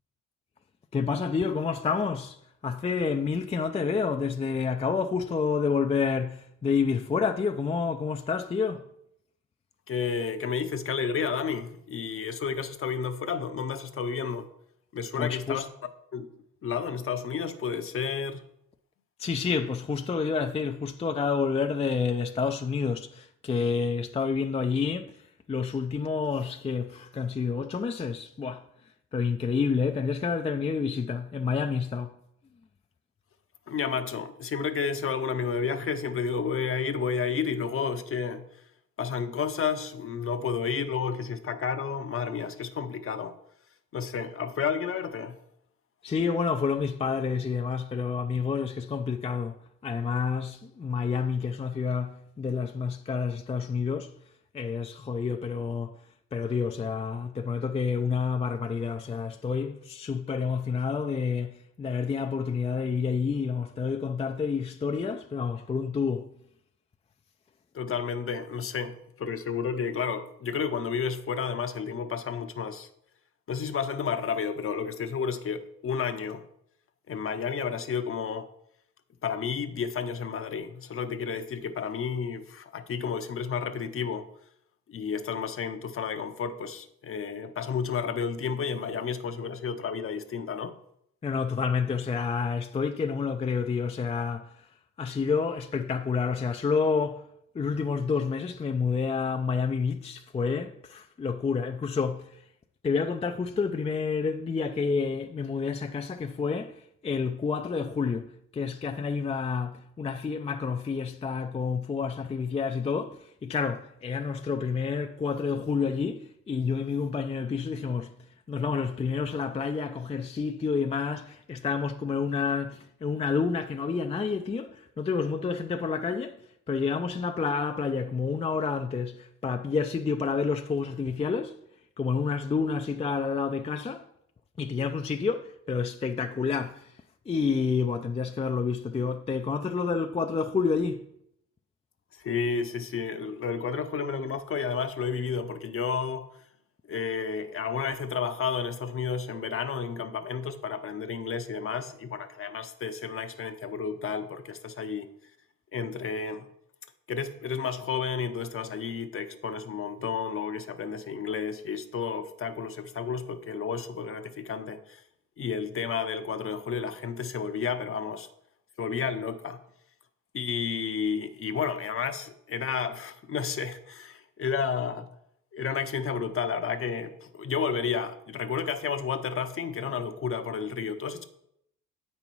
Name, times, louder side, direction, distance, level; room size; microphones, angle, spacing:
voice 1, 0.9-2.4 2.6-8.9 15.2-15.6 19.2-25.1 25.5-28.6 29.1-32.1 46.0-49.6 49.8-54.1 54.5-55.9 56.3-66.3 91.2-94.5 95.0-97.2 97.6-102.2 102.8-106.7 107.0-108.2 108.5-118.1 118.5-126.4 126.7-131.5 132.0-134.0 134.6-136.8 137.3-141.0, left 5 dB, 20° left, 0.4 m, -29 dB
voice 2, 9.9-14.5 14.9-15.7 16.1-16.3 16.6-18.4 33.7-38.5 39.0-43.3 43.9-45.4 67.7-72.9 73.5-76.5 77.1-78.5 79.2-84.3 84.9-90.7 142.1-146.3 146.9-155.1 155.7-156.5 157.1-165.0 165.4-168.3 168.8-169.6 170.3-175.1 175.5-181.3, left 6 dB, 45° left, 0.8 m, -31 dB
8.1 x 5.5 x 4.6 m
cardioid pair, 90°, 30 cm